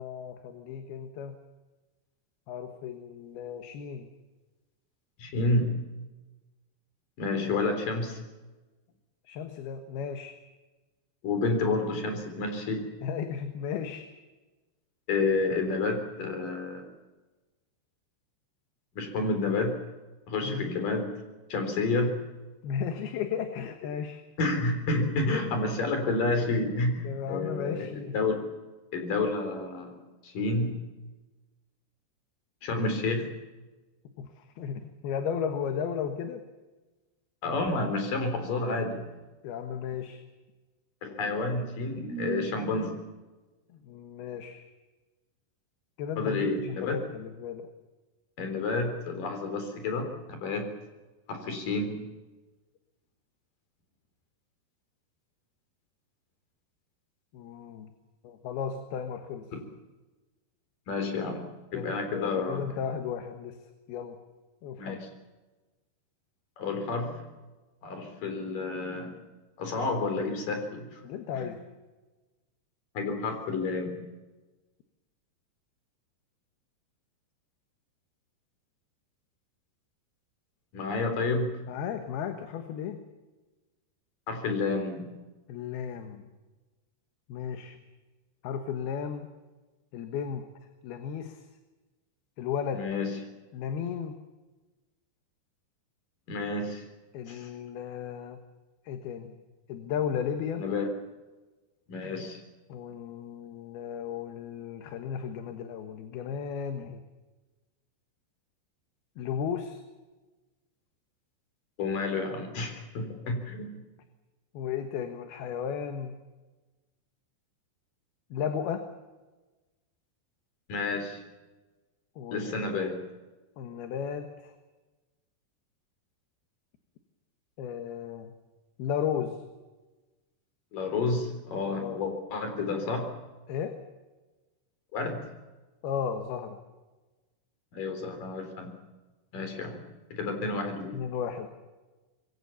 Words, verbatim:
خليك انت. حرف الشين. شين. ماشي، ولد شمس. شمس ده ماشي. وبنت برضه شمس تمشي. ايوه ماشي. آه النبات آه مش مهم النبات. نخش في الجماد. شمسية. ماشي ماشي. همشيها لك كلها شين. يا عم آه ماشي. الدولة. الدولة شين. شرم الشيخ. يا دولة جوه دولة وكده. اه، ما هنمشيها محافظات عادي. يا عم ماشي. الحيوان شين. آه شمبانزي. ماشي كده، انت فاضل ما ايه؟ جبتش النبات. النبات، خلي بالك. النبات لحظة بس كده. نبات حرف الشين. مم. خلاص التايمر خلص. ماشي يا عم. يبقى كده أنا كده. كده انت واحد واحد لسه، يلا. شوف حرف. ماشي. أول حرف. حرف ال أصعب ولا أجيب سهل؟ اللي انت عايزه. هجيب حرف اللام. معايا طيب. معاك معاك حرف الايه؟ حرف اللام. اللام. ماشي. حرف اللام. البنت لميس. الولد ماشي. لمين. ماشي. ال ايه تاني؟ الدولة ليبيا. نبات. ماشي. وال... وال... خلينا في الجماد الأول. الجماد لبوس. وماله يا عم. وإيه تاني؟ والحيوان لبؤة. ماشي. لسه وال... نبات. والنبات آه... لاروز. لا رز. اه، اه. ورد ده صح؟ ايه. ورد. اه زهرة. أيوة صح، أنا عارف أنا. ماشي يا عم. كده اتنين واحد ليك. اتنين واحد.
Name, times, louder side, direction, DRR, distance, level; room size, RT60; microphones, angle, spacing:
voice 1, 0.0-1.4 2.5-4.1 9.3-10.3 13.0-14.1 20.4-20.7 22.6-24.2 27.0-28.2 34.2-36.5 39.4-40.2 43.8-44.7 46.0-47.7 57.3-57.9 58.2-59.5 61.7-63.6 63.9-64.2 64.6-65.0 71.0-71.6 81.7-83.0 85.5-86.3 87.3-87.8 88.4-89.3 89.9-90.5 90.8-91.5 92.4-92.9 93.5-94.2 97.1-98.4 98.8-99.4 99.7-100.7 102.7-107.0 109.2-109.8 114.5-116.2 118.3-118.9 122.2-122.7 123.6-124.5 127.6-128.3 128.8-129.4 131.8-132.0 133.5-133.8 135.8-136.6 140.9-141.5, left 7 dB, 70° left, 6 dB, 3.1 m, -34 dB
voice 2, 5.2-5.8 7.2-8.2 11.2-12.9 15.1-16.9 19.0-19.8 20.3-21.2 21.5-22.1 24.4-27.9 28.1-28.4 28.9-30.8 32.6-33.3 37.4-39.2 41.0-43.0 46.2-47.0 48.4-50.7 51.3-52.0 59.5-59.6 60.9-61.5 61.7-62.6 64.8-65.1 66.6-67.3 67.8-69.1 69.6-71.0 71.3-71.5 73.0-74.0 80.7-81.6 84.3-85.1 92.7-93.2 96.3-96.9 97.3-97.5 100.6-100.9 101.9-102.4 111.8-113.7 120.7-121.2 122.3-123.0 130.7-133.1 134.9-135.2 137.7-138.8 139.3-139.8 140.1-141.0, left 3 dB, 50° left, 6 dB, 5.2 m, -30 dB
25.5 x 22.0 x 7.1 m, 1.2 s
omnidirectional pair, 5.0 m